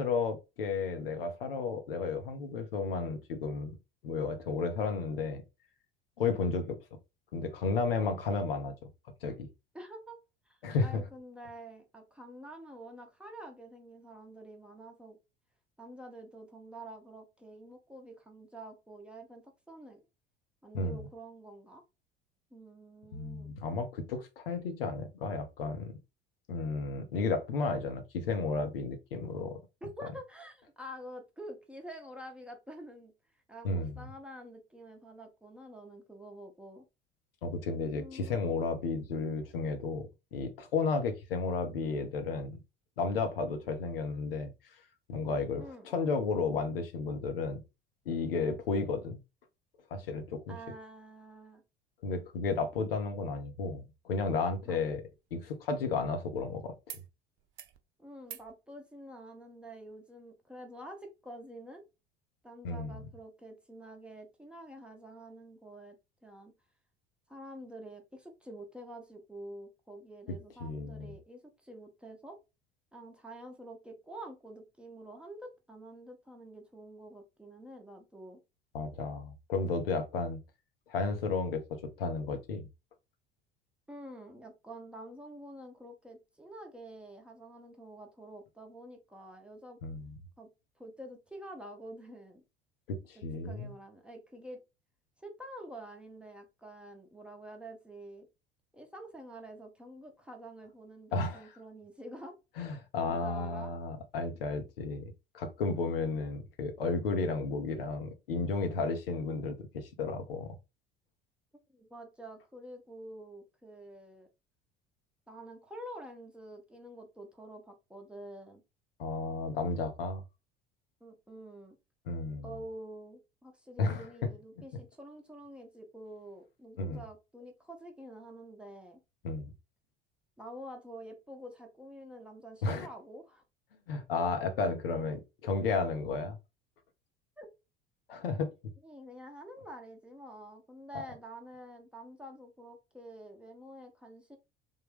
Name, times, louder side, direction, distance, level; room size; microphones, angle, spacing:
voice 1, 0.0-3.7 4.0-5.4 6.2-6.8 7.3-8.7 9.2-9.5 10.6-11.0 20.7-21.1 23.1-25.9 26.5-29.6 33.6-34.1 37.4-42.6 43.0-44.5 45.1-47.6 48.1-49.2 49.9-50.6 52.0-55.0 55.3-56.7 62.6-63.0 70.3-71.1 78.7-80.4 80.9-82.7 89.8-90.2 92.9-93.7 101.1-101.4 102.6-110.5 119.0-120.2 122.1-122.5 123.8-124.0 126.8-127.0 129.2-129.5 132.6-132.9 133.9-136.4 138.1-138.5, left 4 dB, 70° left, 0.7 m, -33 dB
voice 2, 9.7-10.2 10.5-15.2 15.8-20.0 20.6-21.8 22.5-23.5 29.8-33.1 33.5-36.9 37.9-38.7 45.6-45.9 50.5-51.6 54.6-54.8 58.0-61.8 62.4-66.0 66.2-66.5 67.3-72.4 72.9-78.4 83.9-89.8 90.4-90.5 90.8-92.4 93.2-94.6 95.2-98.3 98.7-102.3 103.0-103.7 111.7-114.3 115.3-118.6 121.0-121.8 122.4-129.0 130.4-133.4 137.4-137.5 138.8-144.4, right 1 dB, 5° right, 0.8 m, -48 dB
sound 1, 54.7-56.5 56.9-57.1 57.4-57.8 58.2-58.5 59.9-60.0, right 9 dB, 45° right, 0.6 m, -50 dB
3.5 x 2.1 x 3.4 m
figure-of-eight pair, 65°, 29 cm